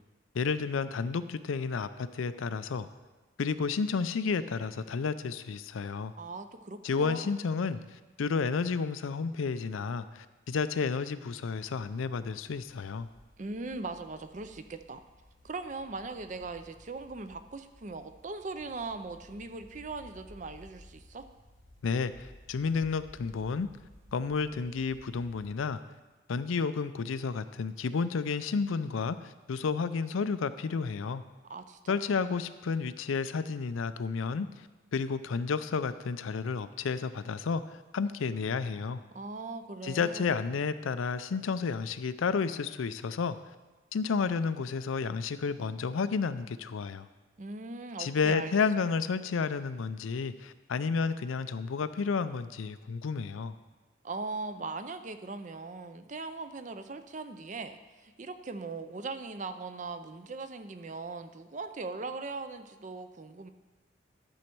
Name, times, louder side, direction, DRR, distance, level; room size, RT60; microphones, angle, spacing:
voice 1, 0.3-2.9 3.4-6.1 6.8-13.1 21.8-23.7 24.1-25.8 26.3-31.2 31.9-34.7 34.9-39.0 39.8-43.4 43.9-47.1 48.0-53.6, left 5 dB, 90° left, 13 dB, 0.4 m, -31 dB
voice 2, 6.2-7.3 13.4-15.0 15.4-21.2 31.5-31.9 39.1-40.4 47.4-48.5 54.0-63.5, right 3 dB, 40° right, 10 dB, 0.5 m, -40 dB
sound 1, 11.6-25.5, left 1 dB, 90° right, 2.9 m, -57 dB
11.5 x 6.3 x 4.5 m, 1.2 s
head